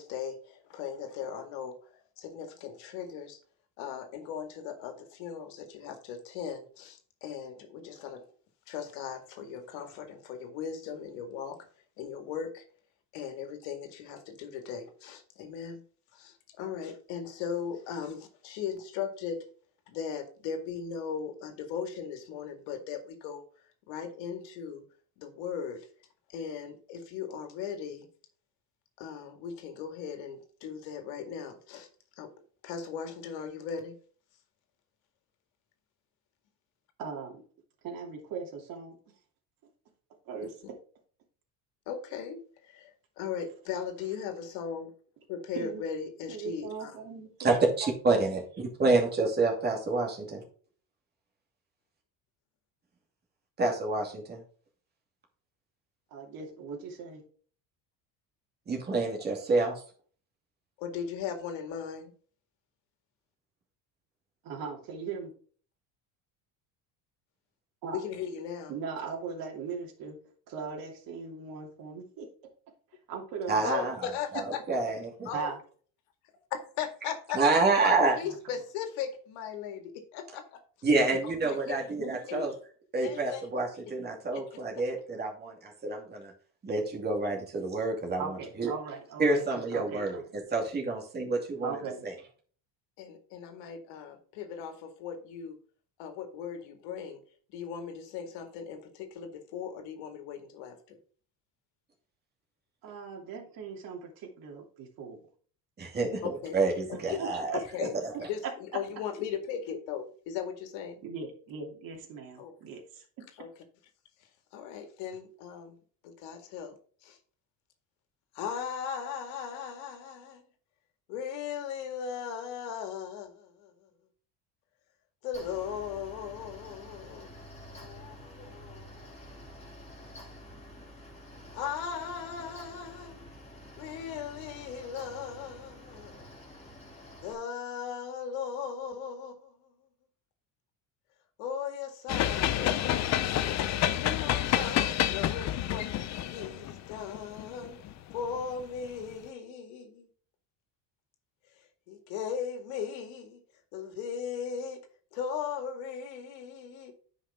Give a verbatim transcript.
Day, praying that there are no significant triggers uh, and going to the other funerals that you have to attend. And we're just going to trust God for your comfort and for your wisdom and your walk and your work and everything that you have to do today. Amen. All right. And so um, she instructed that there be no uh, devotion this morning, but that we go right into the Word. And if you are ready, uh, we can go ahead and do that right now. Uh, Pastor Washington, are you ready? Um, can I request a song first? Okay. All right, Vala, do you have a song prepared, ready? As she, um... I think she's playing it. You playing it yourself, Pastor Washington? Pastor Washington. I guess, what'd you say? You playing it yourself? Or did you have one in mind? Uh-huh. Can you hear me? We can hear you now. No, I would like Minister Claudette sing one for me. I'm putting ah, okay. Oh. ah. Be specific, my lady. Yeah, and you know what I did? I told hey, Pastor Washington, I told Claudette that I want, I said, I'm going to let you go right into the Word because I okay, want to hear, right, hear right. some of your okay. Word. And so she's going to sing what you want okay. to sing. And and I might uh, pivot off of what you, uh, what word you bring. Do you want me to sing something in particular before, or do you want me to wait until after? Uh, that thing something particular before. Okay. Praise God. Okay. Just, oh, you want me to pick it though? Is that what you're saying? Yeah, yeah, yes, ma'am. Oh. Yes. Okay. All right, then. Um, with God's help, I really love the Lord. I really love the Lord. Oh, yes, I do. He's done for me. He gave me the victory.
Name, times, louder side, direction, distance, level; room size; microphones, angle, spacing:
voice 1, 0.0-3.4 3.8-8.3 8.7-11.6 12.0-12.6 13.1-15.8 16.1-19.5 19.9-23.4 23.9-24.8 25.2-25.9 26.3-28.1 29.0-31.9 32.2-32.3 32.6-34.0 40.4-40.5 41.9-44.9 45.3-47.1 60.8-62.1 67.9-68.8 73.6-74.6 75.3-75.5 76.5-77.4 77.8-80.6 81.2-81.8 82.3-82.5 83.0-83.5 84.3-84.6 93.0-95.6 96.0-97.2 97.5-101.0 106.2-106.6 106.9-107.2 107.5-107.9 108.3-111.0 112.4-112.6 113.4-113.5 114.5-115.8 116.0-116.8 117.0-117.2 118.3-120.4 121.1-123.9 125.2-129.1 131.5-133.3 133.7-136.3 137.2-139.6 141.4-143.1 143.9-145.9 146.3-147.8 148.1-150.1 151.9-153.4 153.7-154.8 155.1-156.9, left 7 dB, 80° left, 2.2 m, -38 dB
voice 2, 37.0-37.4 37.8-38.9 40.3-40.5 45.5-45.8 46.3-47.5 56.1-57.2 64.4-65.3 67.8-68.0 68.7-70.2 70.5-72.3 73.1-73.6 75.3-75.6 82.0-82.2 88.2-90.2 91.6-92.0 102.8-105.2 107.1-108.2 111.0-113.2, right 5 dB, 50° right, 2.9 m, -39 dB
voice 3, 47.4-48.4 48.8-50.4 53.6-54.4 58.7-59.7 73.5-73.9 74.3-75.0 77.3-78.1 80.8-82.5 82.9-86.3 86.6-88.7 89.2-90.2 90.5-92.1 105.8-107.5 108.0-108.1, right 3 dB, 20° right, 2.5 m, -28 dB
Mechanical fan, 125.3-137.3, equal, 15° left, 2.4 m, -49 dB
sound 1, 142.1-148.4, left 12 dB, 40° left, 0.6 m, -29 dB
9.8 x 5.7 x 3.6 m
cardioid pair, 150°, 44 cm